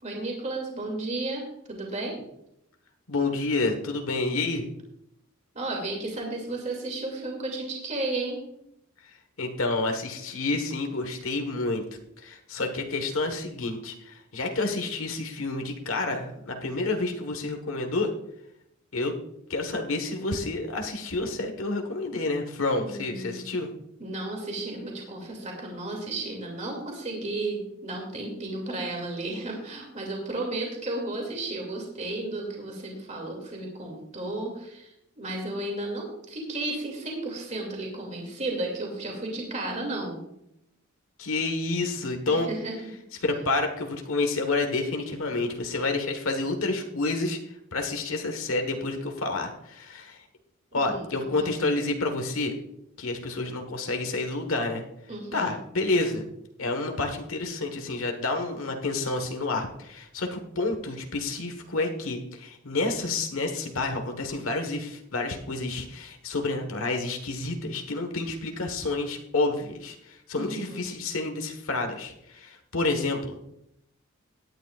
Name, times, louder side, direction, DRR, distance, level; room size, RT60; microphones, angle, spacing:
voice 1, 0.0-2.2 5.5-8.4 22.8-23.4 24.0-40.2 42.3-42.8 50.7-51.5 55.1-55.6 70.4-70.9, right 2 dB, 35° right, 1 dB, 2.5 m, -33 dB
voice 2, 3.1-4.6 9.4-11.8 12.2-18.1 18.9-19.1 19.5-23.7 41.2-42.5 43.2-47.4 47.7-50.2 50.7-52.5 53.0-54.8 55.3-56.3 56.6-73.4, left 3 dB, 80° left, 5 dB, 1.4 m, -29 dB
17.0 x 10.5 x 2.4 m, 0.79 s
head